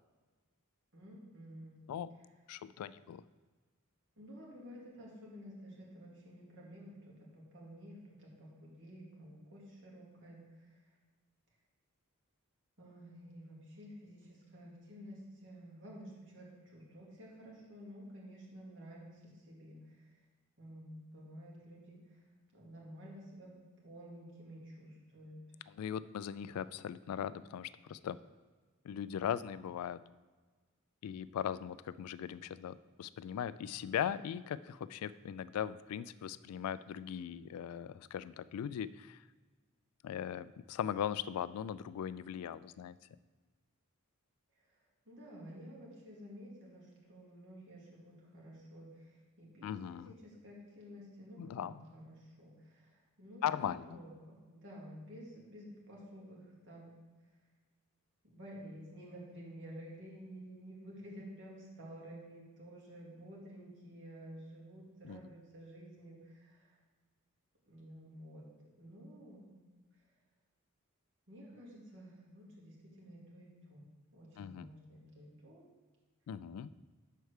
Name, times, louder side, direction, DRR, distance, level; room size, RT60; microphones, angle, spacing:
voice 1, 0.9-1.8 4.2-10.8 12.8-20.1 20.6-22.2 22.5-23.6 23.8-25.4 45.1-57.0 58.3-66.8 67.7-68.5 68.8-69.5 71.3-73.8 74.1-75.6, equal, 60° right, -3 dB, 2.3 m, -52 dB
voice 2, 2.5-3.2 25.7-28.2 28.8-30.0 31.0-39.2 40.0-43.0 49.6-50.1 51.4-51.8 53.4-54.0 65.0-65.3 74.4-74.7 76.3-76.7, left 9 dB, 80° left, 17 dB, 0.3 m, -39 dB
6.6 x 4.6 x 6.4 m, 1.4 s
head